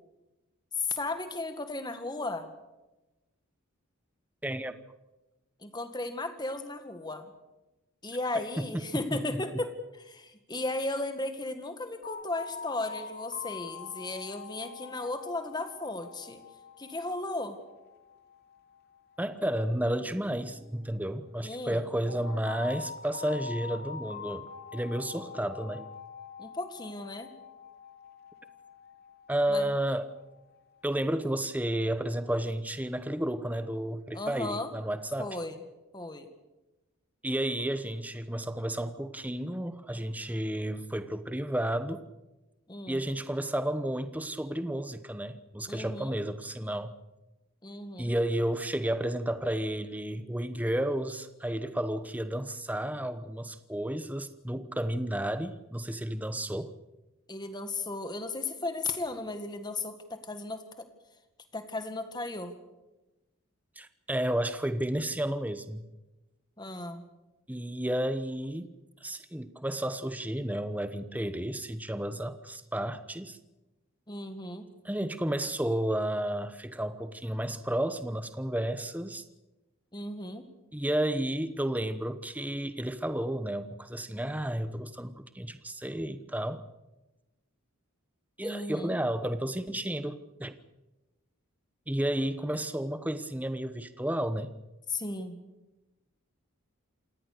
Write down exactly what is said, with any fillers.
Sabe quem eu encontrei na rua? Quem é? Encontrei Matheus na rua. E aí, e aí eu lembrei que ele nunca me contou a história de vocês. E aí eu vim aqui na outro lado da fonte. O que que rolou? Ah, cara, nada demais, entendeu? Acho que foi a Hum, coisa mais passageira do mundo. Ele é meio surtado, né? um pouquinho, né? Mas, Ah, eu lembro que você apresentou a gente naquele grupo, né, do Free Fire, lá no aham, WhatsApp. foi, foi. E aí a gente começou a conversar um pouquinho, a gente foi pro privado e a Hum, gente conversava muito sobre música, né? Música japonesa, uhum, por sinal. E uhum. aí eu cheguei a apresentar pra ele o e-girls, aí ele falou que ia dançar algumas coisas no Caminari, não sei se ele dançou. Ele dançou, eu não sei se foi nesse ano, mas ele dançou Kitakaze no, Kitakaze no Taiyo. É, eu acho que foi bem nesse ano mesmo. Ah, E aí, assim, começou a surgir, né, um leve interesse de ambas as partes. uhum, A gente começou a ficar um pouquinho mais próximo nas conversas. uhum, E aí eu lembro que ele falou, né, alguma coisa assim, ah, eu tô gostando um pouquinho de você e tal. E aí eu falei, ah, uhum. eu também tô sentindo. E aí começou uma coisinha meio virtual, né? Sim.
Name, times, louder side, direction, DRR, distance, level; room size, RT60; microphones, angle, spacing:
voice 1, 0.8-2.5 5.6-7.3 8.0-16.4 16.8-17.6 21.4-21.8 26.4-27.3 29.5-29.7 34.1-34.7 35.2-35.6 35.9-36.3 42.7-43.0 45.7-46.2 47.6-48.1 57.3-60.9 61.5-62.5 66.6-67.1 74.1-74.7 79.9-80.5 88.4-89.0 94.9-95.4, left 2 dB, 20° left, 8 dB, 1.9 m, -35 dB
voice 2, 4.4-4.7 9.1-9.2 19.2-25.9 29.3-30.1 30.8-35.4 37.2-42.1 42.9-46.9 48.0-56.7 63.8-65.9 67.5-68.8 69.0-73.4 74.8-79.3 80.7-86.6 88.4-90.6 91.9-94.6, right 1 dB, 5° right, 11 dB, 1.0 m, -32 dB
sound 1, 12.0-20.8 22.1-31.2, left 6 dB, 45° left, 3.2 m, -45 dB
28.0 x 18.5 x 6.8 m, 1.0 s
head